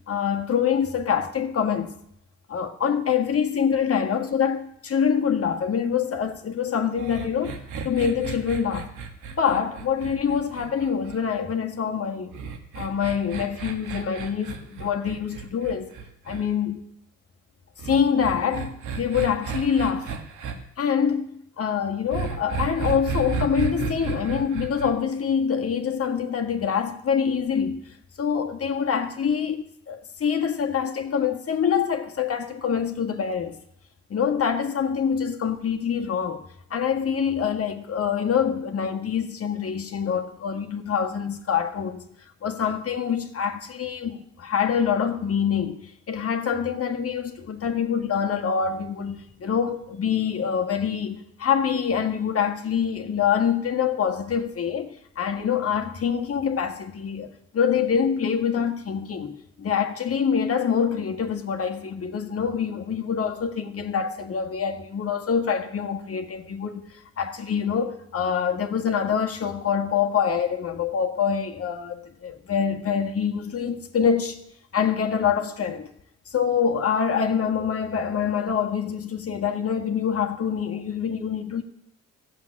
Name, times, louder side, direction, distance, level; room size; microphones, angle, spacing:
voice 1, 0.1-2.0 2.5-8.9 9.3-12.4 12.8-15.9 16.3-16.8 17.8-20.2 20.8-27.8 28.2-33.6 34.1-42.0 42.4-66.8 67.2-74.4 74.7-75.9 76.3-81.6, left 7 dB, 50° left, 1.8 m, -25 dB
sound 1, 7.0-11.4 12.3-16.5 17.8-20.5 22.1-24.9, right 5 dB, 80° right, 2.0 m, -33 dB
14.5 x 7.6 x 9.7 m
cardioid pair, 90°, 30 cm